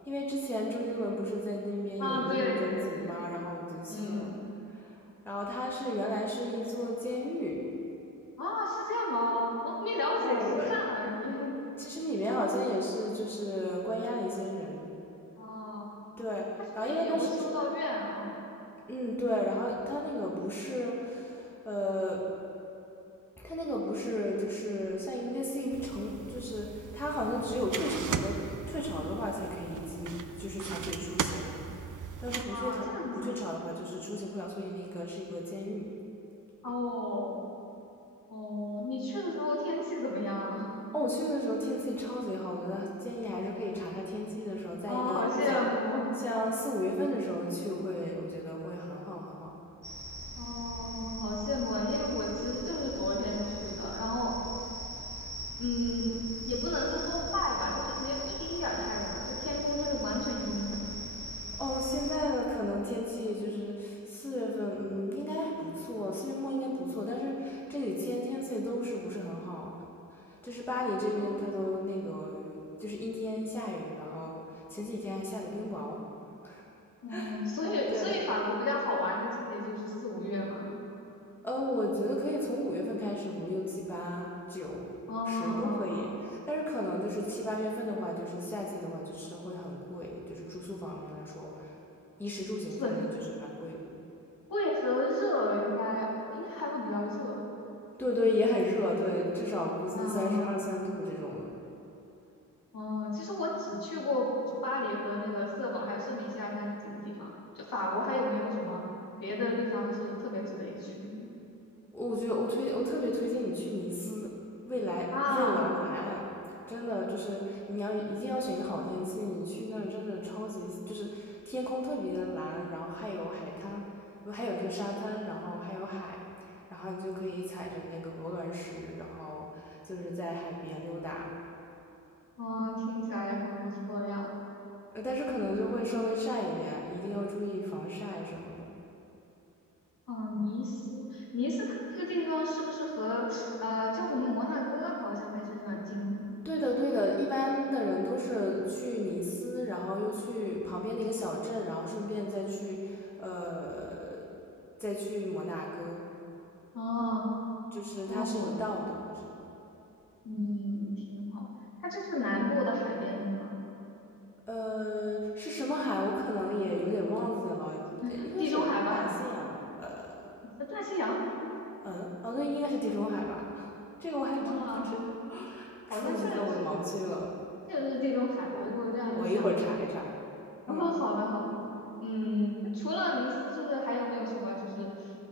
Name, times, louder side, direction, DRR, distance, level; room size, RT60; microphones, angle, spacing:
voice 1, 0.1-4.3 4.7-5.0 5.2-7.6 10.2-10.7 11.8-14.9 16.2-17.4 18.9-22.2 23.4-28.4 28.7-31.5 32.2-32.9 33.1-35.9 40.9-45.6 46.2-49.5 61.6-69.7 70.1-76.0 76.4-76.6 77.1-77.4 77.9-78.2 81.4-84.9 85.3-91.7 92.2-93.9 98.0-101.5 111.9-114.3 114.7-116.2 116.7-123.8 124.2-126.2 126.5-131.3 134.9-138.6 146.4-154.2 154.8-156.0 157.7-159.3 164.5-167.8 168.1-169.5 169.8-170.3 171.8-173.7 174.0-175.0 175.3-177.3 178.6-178.7 179.1-180.1 180.7-180.9, left 1 dB, 5° left, -4 dB, 1.2 m, -34 dB
voice 2, 2.0-3.1 3.9-4.4 8.4-11.6 15.4-15.9 16.8-18.3 32.5-33.3 36.6-37.4 38.3-40.7 44.9-46.2 50.4-54.3 55.6-56.1 56.5-60.8 71.1-71.6 77.0-80.7 85.1-86.1 92.8-93.0 94.5-97.4 99.9-100.6 102.7-108.8 109.2-111.3 115.1-115.6 132.4-134.3 140.1-146.2 156.7-157.2 158.1-158.5 160.2-161.5 161.8-163.5 168.0-169.0 170.6-171.5 174.4-175.0 175.9-176.7 177.7-179.8 180.7-181.6 182.0-185.1, left 1 dB, 75° left, -4 dB, 2.0 m, -33 dB
sound 1, 25.7-32.4, right 7 dB, 65° right, 0.5 m, -38 dB
sound 2, 49.8-62.2, equal, 20° right, 1.3 m, -40 dB
15.0 x 5.7 x 4.2 m, 2.8 s
wide cardioid pair, 180°, 34 cm